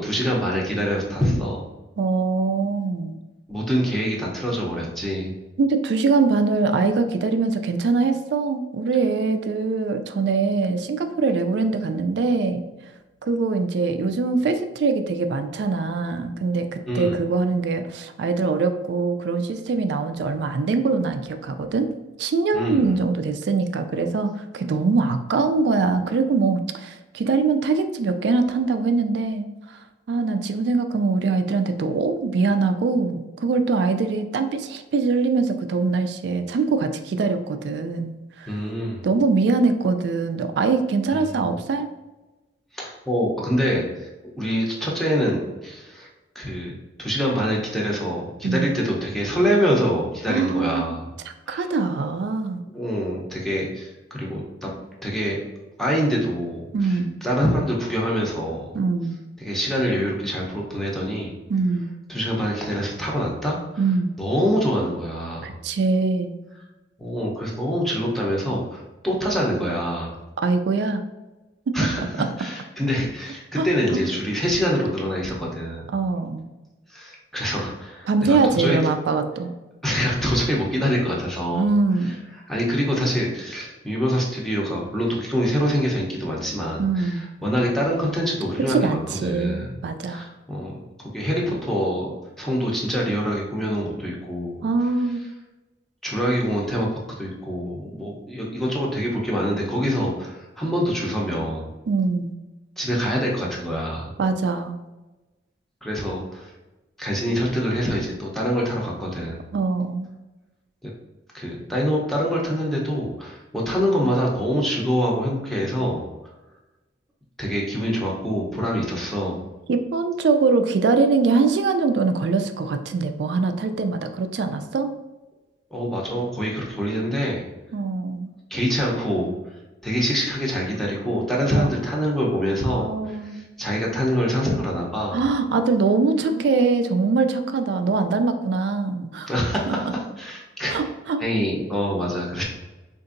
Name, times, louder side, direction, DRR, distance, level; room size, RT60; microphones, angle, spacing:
voice 1, 0.0-1.6 3.5-5.3 16.9-17.2 22.5-22.9 38.5-39.0 41.1-41.5 42.7-44.1 44.4-46.1 46.3-46.7 47.0-51.1 51.5-51.7 52.7-54.7 55.0-55.4 55.8-58.8 59.4-61.3 62.1-63.8 64.2-65.6 67.0-70.2 71.7-75.9 76.9-78.8 79.8-81.7 82.0-82.1 82.5-89.8 90.1-92.1 92.4-94.6 96.0-96.9 97.2-101.6 102.8-104.1 105.8-106.5 107.0-109.4 110.8-110.9 111.3-116.0 117.4-119.4 125.7-127.4 128.5-129.3 129.8-135.2 139.3-139.8 140.2-140.8 141.2-142.4, equal, ahead, -4 dB, 0.6 m, -25 dB
voice 2, 2.0-3.1 5.6-12.6 13.2-21.9 22.2-29.4 30.1-38.5 39.0-41.9 48.4-48.7 50.3-50.9 51.5-52.6 56.7-57.1 58.7-59.2 61.5-61.9 63.8-64.1 65.4-66.4 70.4-71.0 72.2-72.3 73.6-73.7 75.9-76.4 78.1-79.5 81.5-82.1 86.8-87.2 88.7-90.2 94.6-95.2 101.9-102.3 104.2-104.8 109.5-110.1 119.7-124.9 127.7-128.3 131.6-131.7 132.7-133.4 135.1-139.3 139.7-139.8 140.7-141.2, right 4 dB, 65° right, 8 dB, 0.3 m, -22 dB
3.9 x 2.6 x 2.5 m, 1.1 s
head